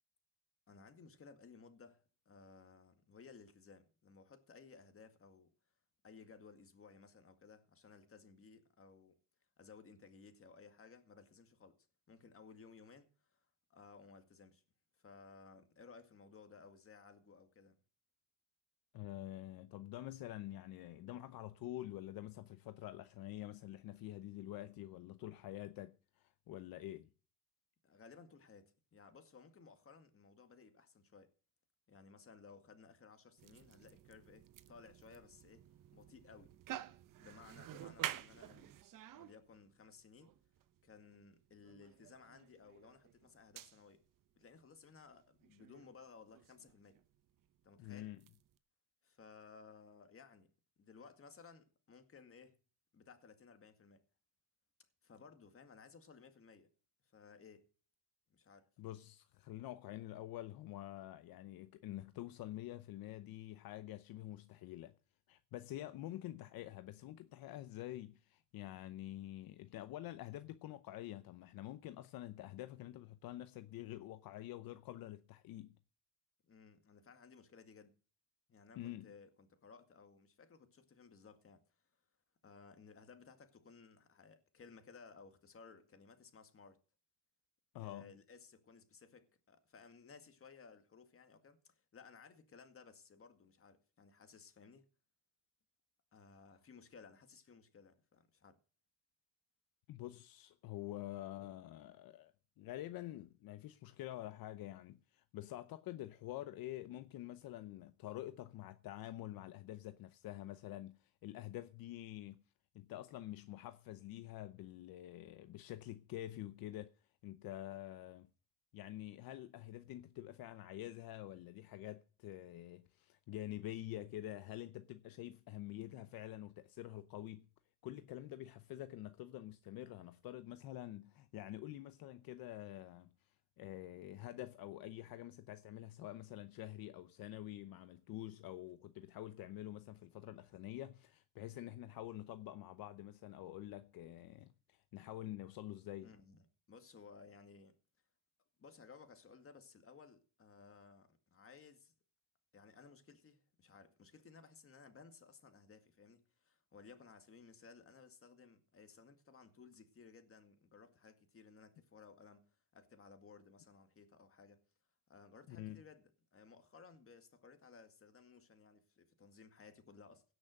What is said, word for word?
انا عندي مشكله بقالي مده آه وهي الالتزام لما بحط اي اهداف او اي جدول اسبوعي مثلا او كده عشان التزم بيه او ازود انتاجيتي او اي حاجه ما بلتزمش خالص. ممكن اول يوم يومين آه وما التزمش. فا ايه رايك في الموضوع ده او ازاي اعالجه او كده؟ آه طب ده مثلا يعني ده معاك على طول، ولا ده مثلا في الفترة الأخرانية مثلا اللي احنا فيها دي دلوقتي، ولا طول حياتك، ولا ايه؟ غالبا طول حياتي. يعني بص، هو ممكن مؤخرا الموضوع بدأ يبقى احسن شويه. يعني مثلا لو خدنا اخر عشر سنين هنلاقي الكيرف ايه طالع شويه، بس ايه بطيء قوي. بمعنى بمعنى مثلا ان انا اخر وليكن خمس سنين، كان الالتزام عندي، او لو انا حطيت مثلا اهداف سنويه بتلاقيني خلصت منها بدون مبالغه والله خمسة في المية. انت متخيل؟ امم ف يعني دلوقتي مثلا ممكن ايه بتاع تلاتين اربعين في المية. فبرضه فاهم انا عايز اوصل ل مية في المية. فايه مش عارف. بص، خلينا واقعيين الأول. هو يعني ك- إنك توصل مية في المية دي حاجة شبه مستحيلة، بس هي ممكن تحقيقها. بس ممكن تحقيقها ازاي؟ يعني انت اولا الاهداف دي تكون واقعيه. طب ما احنا ممكن اصلا انت اهدافك اللي انت بتحطها لنفسك دي غير واقعيه وغير قابله للتحقيق. امم انا فعلا عندي المشكله دي جد. يعني انا كنت امم كنت قرات او مش فاكر كنت شفت فين بالظبط يعني. آه ان الاهداف بتاعتك تكون ح- كلمه كده او اختصار كلمات اسمها سمارت. اه الاس تكون سبيسيفيك. فاهم ناسي شويه الحروف يعني او كده. لا انا عارف الكلام ده، بس برضو مش عارف يعني حاسس فاهمني. آه في مشكله، انا حاسس في مشكله فمش عارف. بص، هو غالبا ما فيش مشكلة ولا حاجة يعني. بس أعتقد الحوار إيه، ممكن مثلا طريقتك مع التعامل مع الأهداف ذات نفسها. مثلا الأهداف دي أنت أصلا مش محفز ليها بال... بالشكل الكافي وكده. أنت يعني هل الأهداف دي أنت بتبقى فعلا عايزها، ولا دي حاجات آه، جانبية كده؟ هل أنت بتبقى شايف أهميتها فعلا وتأثيرها القوي؟ كل الكلام ده بيحفزك انك تفضل مستمر. هنفترض مثلا، يعني قول لي مثلا كده آه، هدف او اي حاجه مثلا انت عايز تعملها، سواء مثلا شهري او سنوي ما عملتوش، او كنت بتحاول تعمله مثلا في الفتره الاخرانيه، بحيث ان احنا نحاول نطبق مع بعض مثلا، او اقول لك آه، نحاول نوصل له ازاي. مم. بص هو يعني، بص هجاوبك على السؤال ده، بس الاول آه عايز، يعني انا مشكلتي مش عارف، مشكلتي ان انا بحس ان انا بنسى اصلا اهدافي فاهمني. وليكن على سبيل المثال انا بستخدم استخدمت طبعا تولز كتير جدا، جربت حاجات كتير ان انا اكتب في ورقه وقلم، اكتب على بورد مثلا على الحيطه او حاجه. آه، جربت حاجات كتير مم. جدا. آه، مؤخرا استقريت على استخدام نوشن يعني في في تنظيم حياتي كلها اصلا.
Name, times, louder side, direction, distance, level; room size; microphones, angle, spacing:
voice 1, 0.7-5.5 6.0-9.2 9.6-11.8 12.1-13.5 13.7-14.6 15.0-17.8 27.8-31.3 31.9-36.6 37.2-38.8 39.1-40.4 40.8-44.0 44.4-47.0 47.6-48.1 49.0-50.5 50.8-52.6 52.9-54.0 55.0-56.7 57.0-57.7 58.3-58.7 76.4-78.0 78.5-81.6 82.4-86.8 87.8-94.9 96.1-98.6 146.0-147.8 148.6-151.9 152.5-164.6 165.1-170.2, left 5 dB, 35° left, 2.0 m, -59 dB
voice 2, 18.9-27.1 47.8-48.2 58.8-64.9 65.3-75.8 78.8-79.1 87.7-88.1 99.9-112.4 112.7-116.9 117.2-118.3 118.7-127.5 127.8-133.1 133.6-146.1 165.5-165.8, left 14 dB, 70° left, 0.8 m, -47 dB
sound 1, 33.4-48.5, right 12 dB, 60° right, 0.9 m, -50 dB
17.0 x 6.3 x 6.5 m
cardioid pair, 100°, 36 cm